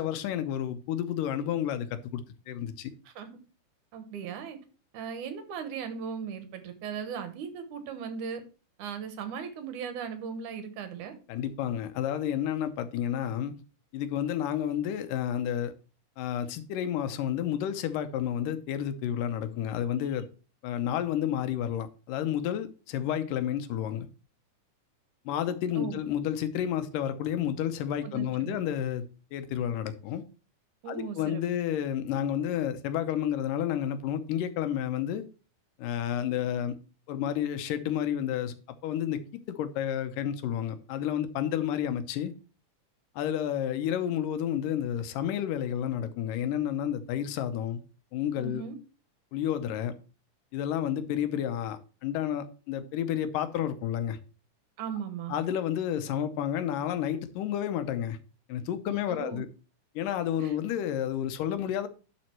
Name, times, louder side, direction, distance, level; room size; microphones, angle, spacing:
voice 1, 0.0-2.9 11.3-13.5 13.9-15.7 16.2-20.3 20.6-24.1 25.3-29.1 29.3-30.2 30.9-35.2 35.8-36.8 37.1-38.5 38.8-39.2 39.5-42.3 43.2-47.8 48.1-48.6 49.3-49.9 50.5-54.2 55.3-58.2 58.5-59.5 60.0-61.9, left 10 dB, 90° left, 2.4 m, -30 dB
voice 2, 3.9-4.6 4.9-8.4 8.8-11.1 25.7-26.0 28.0-28.6 30.8-31.4 48.4-48.7 54.8-55.4 58.9-59.4 60.4-60.5, right 7 dB, 75° right, 2.5 m, -37 dB
11.0 x 4.3 x 4.4 m
omnidirectional pair, 3.7 m